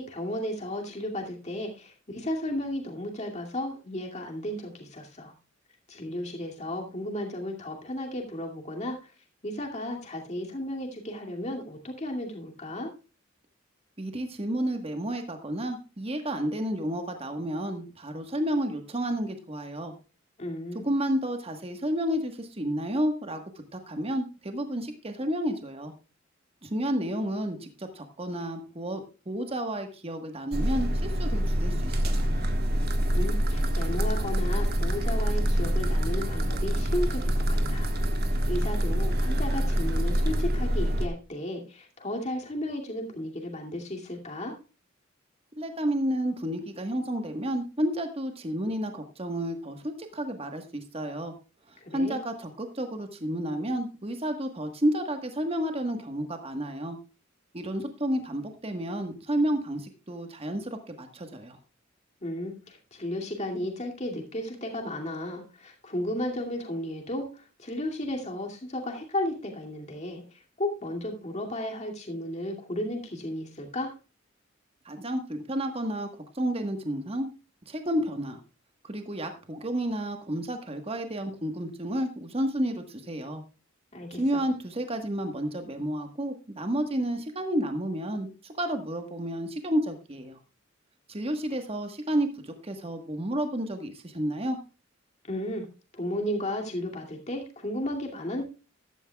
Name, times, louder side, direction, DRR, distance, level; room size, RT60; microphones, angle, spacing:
voice 1, 0.0-5.3 5.9-9.0 9.4-12.9 20.4-20.9 33.1-37.9 38.5-44.5 51.8-52.2 62.2-70.2 70.6-73.9 83.9-84.2 95.3-95.7 95.9-98.4, left 1 dB, 35° left, 1 dB, 2.4 m, -34 dB
voice 2, 14.0-19.9 20.8-23.4 23.7-25.9 26.6-32.3 45.6-51.3 51.9-57.0 57.5-61.6 74.8-77.3 77.7-78.4 78.9-83.4 84.1-90.4 91.1-94.6, equal, 30° right, 6 dB, 1.4 m, -31 dB
sound 1, 30.5-41.1, equal, 50° right, 1.6 m, -26 dB
14.5 x 11.5 x 2.3 m, 0.32 s
head